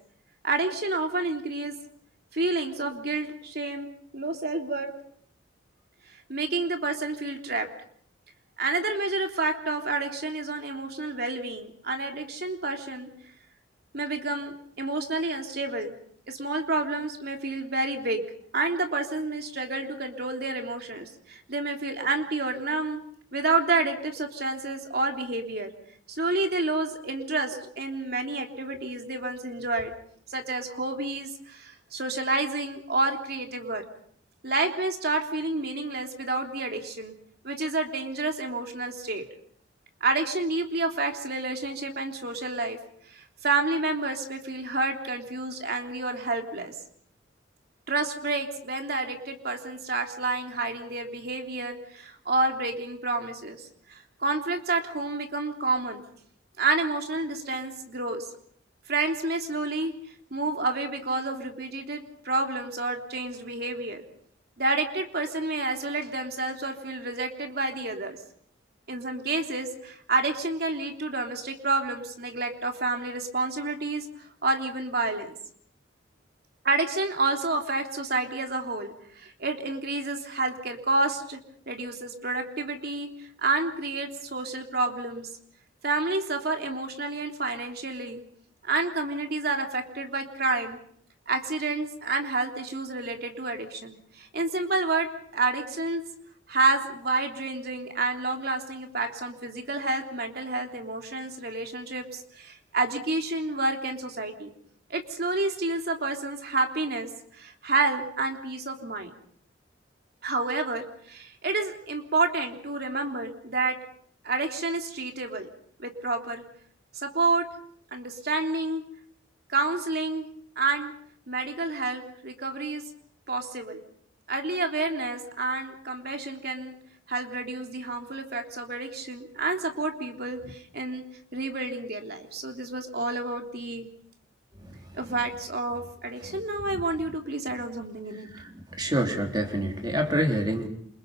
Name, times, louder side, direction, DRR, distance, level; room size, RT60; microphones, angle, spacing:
voice 1, 0.4-1.8 2.3-4.9 6.3-7.7 8.6-13.1 13.9-16.0 16.3-18.2 18.5-23.0 23.3-25.7 26.1-29.9 30.3-33.8 34.4-37.1 37.4-39.3 40.0-42.8 43.1-46.7 47.9-56.0 56.6-58.3 58.9-59.9 60.3-64.0 64.6-68.2 68.9-74.1 74.4-75.4 76.6-81.4 81.7-83.1 83.4-85.3 85.8-88.2 88.6-90.8 91.3-96.0 96.5-104.5 104.9-109.1 110.2-113.8 114.2-115.5 115.8-116.4 116.9-117.5 117.9-118.8 119.5-120.3 120.6-120.9 121.3-122.9 123.3-123.8 124.3-126.7 127.1-131.0 131.3-133.9 135.0-138.3, right 3 dB, 55° right, 4 dB, 3.4 m, -29 dB
voice 2, 138.3-140.7, right 1 dB, 20° right, 3 dB, 3.5 m, -27 dB
28.0 x 27.5 x 5.4 m, 0.63 s
head